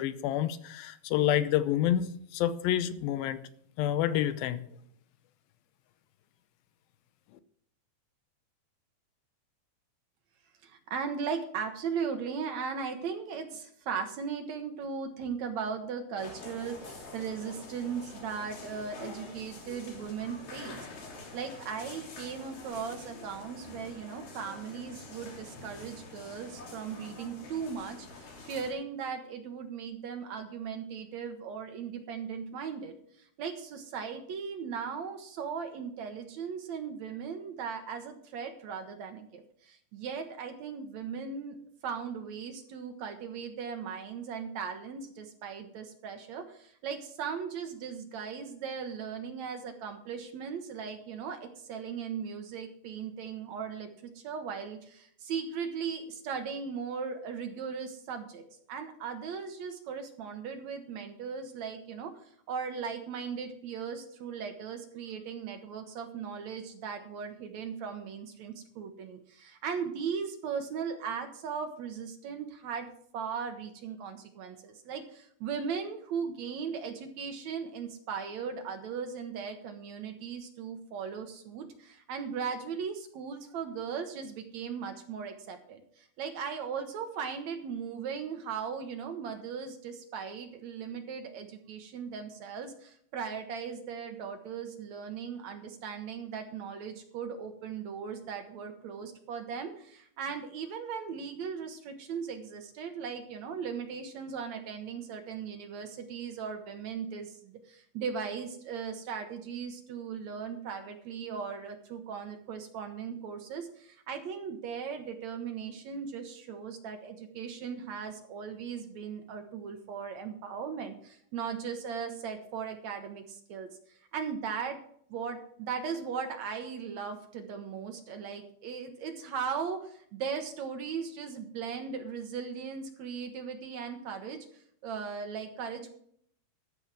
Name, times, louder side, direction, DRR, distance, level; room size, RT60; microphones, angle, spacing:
voice 1, 0.0-2.1 2.3-3.4 3.8-4.6, left 11 dB, 80° left, 14 dB, 2.4 m, -28 dB
voice 2, 10.6-41.6 41.8-72.9 73.1-124.8 125.1-136.0, right 6 dB, 65° right, 6 dB, 1.8 m, -38 dB
sound 1, 16.2-28.7, left 3 dB, 60° left, 4.8 m, -46 dB
13.5 x 6.2 x 7.4 m, 0.66 s
omnidirectional pair, 4.4 m